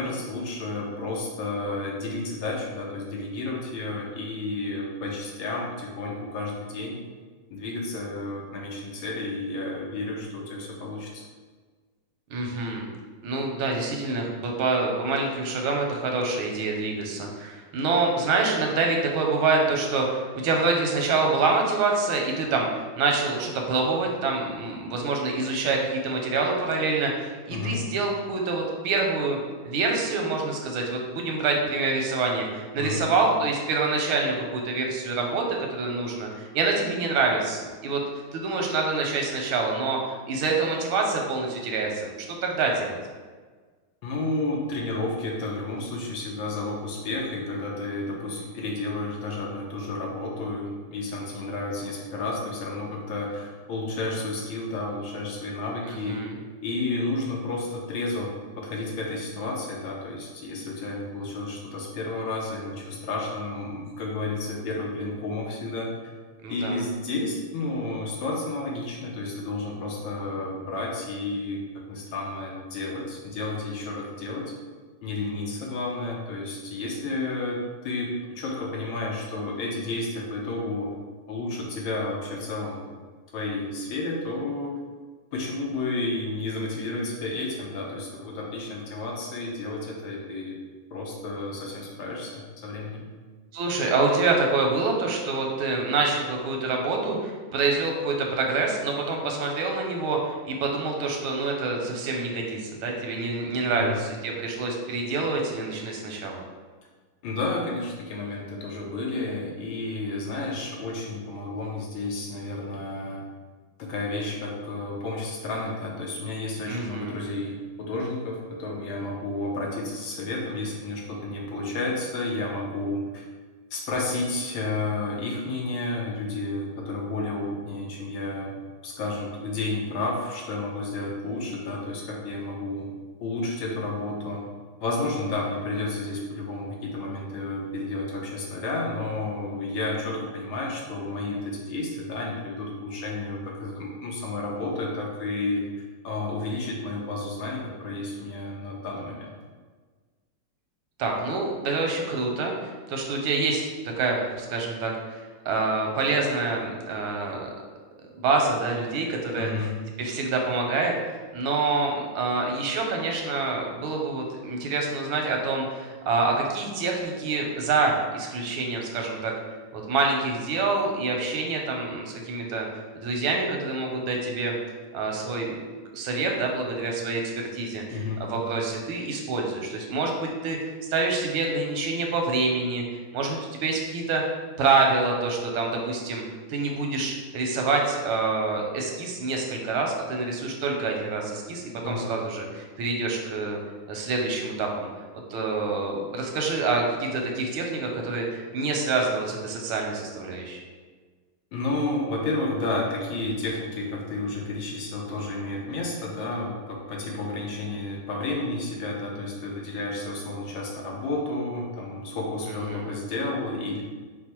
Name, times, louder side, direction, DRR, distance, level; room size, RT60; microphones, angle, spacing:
voice 1, 0.0-7.0 7.5-11.2 27.5-27.8 32.8-33.0 44.0-56.2 56.6-65.9 66.5-71.6 71.9-74.5 75.0-80.9 81.3-82.9 83.3-84.8 85.3-90.6 90.9-93.0 103.7-104.0 107.2-113.2 113.8-123.2 123.7-128.5 128.8-132.9 133.2-134.4 134.8-149.3 159.3-159.7 177.9-178.2 191.8-192.1 201.5-213.8, left 2 dB, 75° left, -2 dB, 1.6 m, -31 dB
voice 2, 12.3-12.9 13.2-38.0 38.3-40.0 40.2-42.1 42.4-43.0 55.9-56.4 66.4-66.8 93.5-106.4 116.7-117.2 151.0-157.5 158.2-159.5 160.0-169.3 169.7-172.7 172.9-174.6 174.9-175.6 175.9-180.6 180.9-182.8 183.1-184.2 184.6-186.2 186.5-193.6 193.9-194.9 195.3-200.6 212.5-212.9, right 3 dB, 90° right, 1 dB, 1.6 m, -26 dB
4.9 x 2.2 x 4.3 m, 1.4 s
omnidirectional pair, 2.2 m